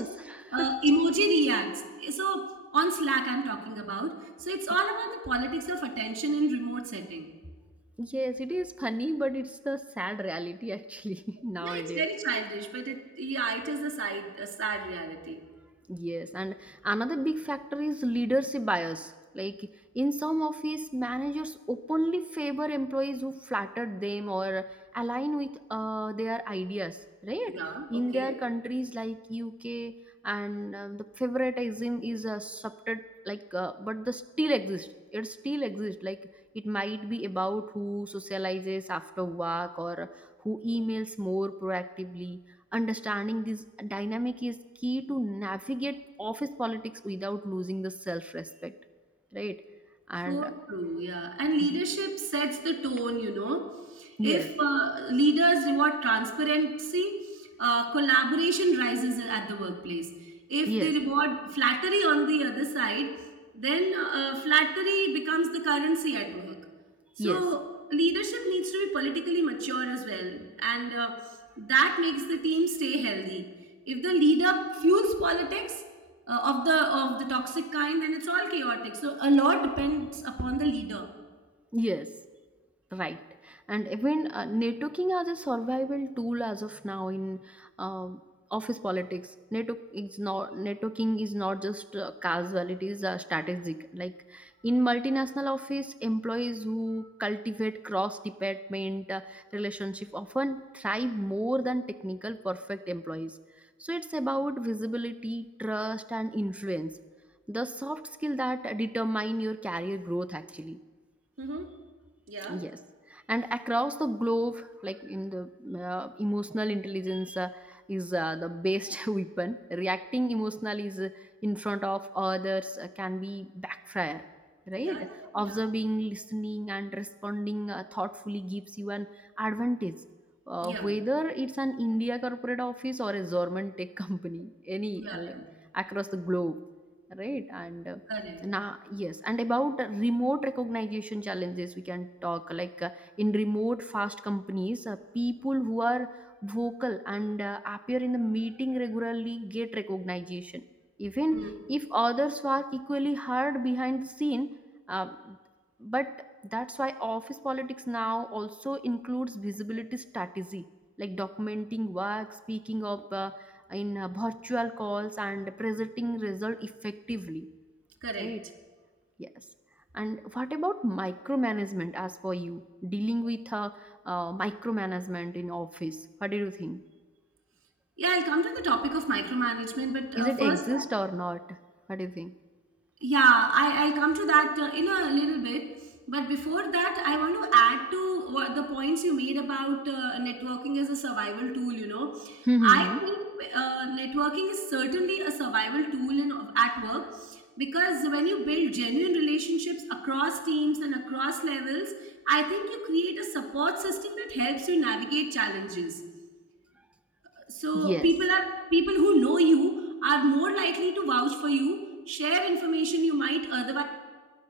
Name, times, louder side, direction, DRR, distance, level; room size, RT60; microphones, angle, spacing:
voice 1, 0.0-0.7 8.0-12.0 15.9-19.7 19.9-27.6 27.9-30.0 30.2-36.2 36.5-42.4 42.7-48.7 49.3-49.6 50.1-50.5 51.6-51.8 54.2-54.5 60.7-60.9 67.2-67.4 81.7-82.1 82.9-88.2 88.5-103.4 103.8-107.0 107.5-110.8 112.4-112.8 113.1-124.2 124.7-125.1 125.3-129.9 130.5-135.4 135.7-136.6 137.1-138.0 138.4-146.1 146.4-150.6 151.0-154.5 154.9-155.4 155.8-156.1 156.5-160.6 161.0-167.5 168.2-168.4 169.2-169.3 169.9-176.8 180.1-181.6 181.9-182.3 192.4-193.0 207.7-208.1, right 1 dB, 5° right, 11 dB, 0.6 m, -32 dB
voice 2, 0.5-1.7 2.0-2.4 2.7-4.1 4.4-7.3 11.6-15.4 27.5-28.3 50.3-53.7 54.0-57.2 57.6-60.1 60.5-63.1 63.5-66.5 67.2-67.6 67.9-71.2 71.6-73.4 73.9-75.7 76.3-81.1 111.4-111.7 112.3-112.6 124.8-125.6 130.6-131.0 135.0-135.5 138.1-138.4 151.3-151.5 168.0-168.3 178.0-180.8 183.0-185.7 186.1-206.0 207.5-208.5 208.7-211.8 212.1-213.8, right 3 dB, 90° right, 4 dB, 2.5 m, -27 dB
22.5 x 18.5 x 6.7 m, 1.4 s
head